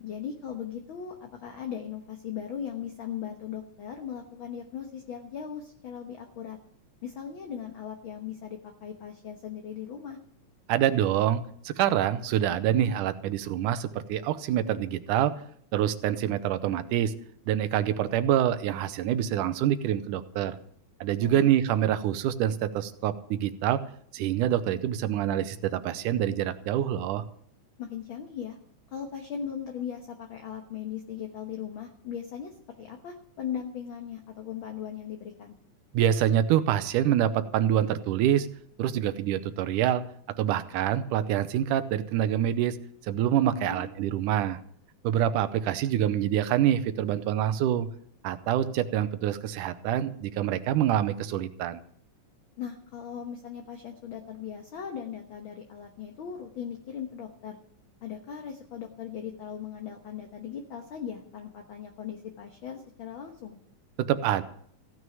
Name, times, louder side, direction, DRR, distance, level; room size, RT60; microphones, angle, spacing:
voice 1, 0.0-6.6 7.0-10.2 21.2-21.5 27.8-28.6 28.9-32.5 32.8-35.6 43.6-43.9 52.6-57.6 58.0-63.6, left 8 dB, 55° left, 3 dB, 1.6 m, -38 dB
voice 2, 10.7-15.3 15.7-17.1 17.5-20.6 21.0-23.8 24.1-27.2 35.9-38.5 38.8-40.0 40.4-42.8 43.0-44.6 45.0-47.9 48.2-51.8 64.0-64.4, right 11 dB, 85° right, 12 dB, 2.3 m, -26 dB
16.0 x 6.3 x 9.2 m, 0.62 s
omnidirectional pair, 3.6 m